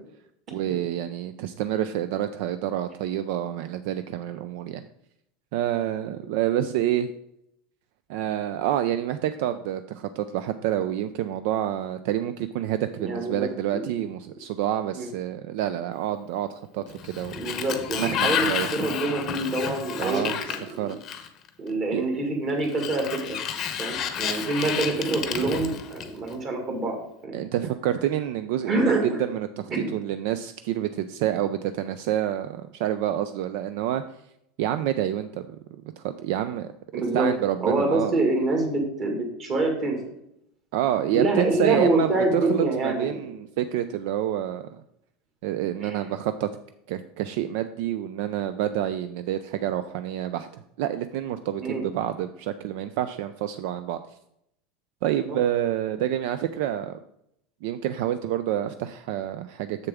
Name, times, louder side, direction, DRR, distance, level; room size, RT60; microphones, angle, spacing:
voice 1, 0.5-4.8 5.5-7.1 8.1-17.3 18.0-18.7 20.0-21.0 21.9-22.0 27.3-34.0 34.6-38.1 40.7-44.8 45.4-46.5 46.9-54.0 55.0-57.0 57.6-59.9, right 11 dB, 60° right, 11 dB, 0.3 m, -28 dB
voice 2, 13.0-13.5 13.7-13.8 14.9-15.1 17.3-20.9 21.6-23.4 23.8-27.0 27.2-27.4 28.6-29.2 29.7-29.9 36.9-37.3 37.6-40.0 41.1-43.2 45.8-46.0 51.6-51.8 55.3-55.4, right 2 dB, 30° right, 2 dB, 1.9 m, -26 dB
Sliding door, 16.9-21.5 22.6-26.3, left 8 dB, 35° left, 0.7 m, -31 dB
7.0 x 6.6 x 3.5 m, 0.77 s
supercardioid pair, 155°, 0 cm